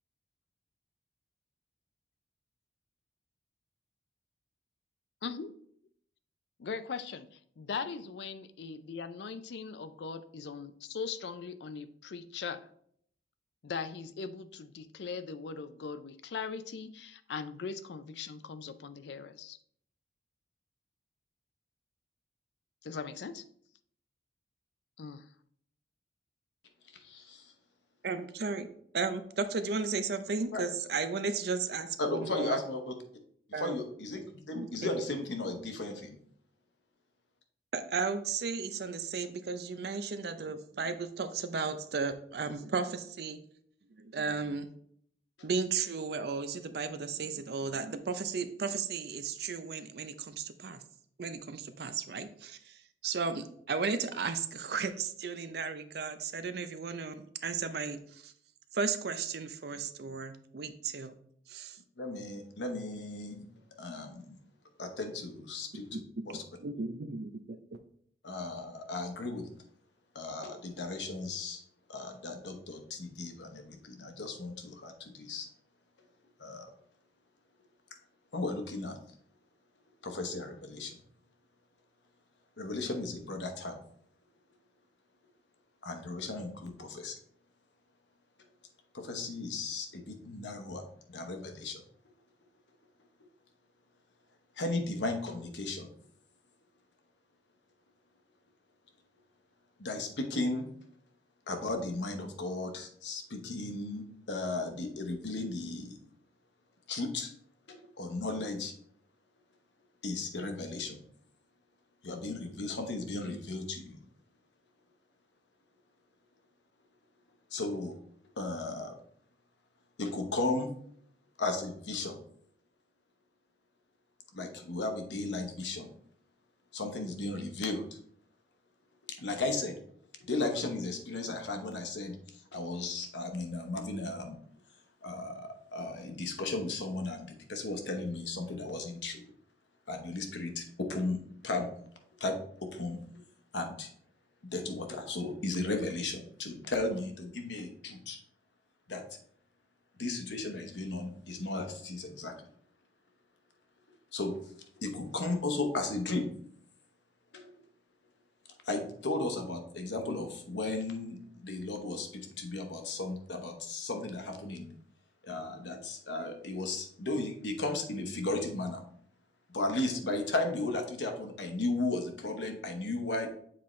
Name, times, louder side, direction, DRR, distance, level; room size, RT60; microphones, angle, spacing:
voice 1, 5.2-5.5 6.6-12.7 13.6-19.6 22.8-23.4 25.0-25.3, left 5 dB, 75° left, 12 dB, 0.4 m, -40 dB
voice 2, 27.0-27.4 30.5-30.6 32.0-33.0 33.6-36.2 62.0-63.5 63.8-64.4 64.8-66.0 66.3-66.4 68.2-69.5 70.1-71.6 71.9-75.5 76.4-76.7 78.3-79.0 80.0-81.0 82.6-83.8 85.8-87.2 88.9-90.8 91.1-91.8 94.6-95.9 99.8-100.7 101.5-106.0 106.9-107.3 107.7-108.7 110.0-111.0 112.0-114.0 117.5-118.0 118.4-118.9 120.0-120.7 121.4-122.2 124.3-125.9 126.7-127.9 129.1-129.8 130.3-132.2 132.5-134.4 135.0-139.3 139.9-141.7 142.2-143.0 143.5-143.9 144.5-148.2 148.9-149.0 150.0-152.3 154.1-154.4 154.8-156.3 157.3-157.5 158.7-164.7 165.2-168.8 169.5-173.3, left 2 dB, 90° left, 6 dB, 1.0 m, -35 dB
voice 3, 28.0-28.7 28.9-32.6 33.5-33.7 34.5-34.9 37.7-43.4 44.0-44.7 45.4-50.8 51.2-52.8 53.0-58.3 58.7-61.1 61.5-61.8 65.9-66.0 66.3-67.8, right 4 dB, 60° right, 11 dB, 0.5 m, -35 dB
7.4 x 4.3 x 3.1 m, 0.64 s
head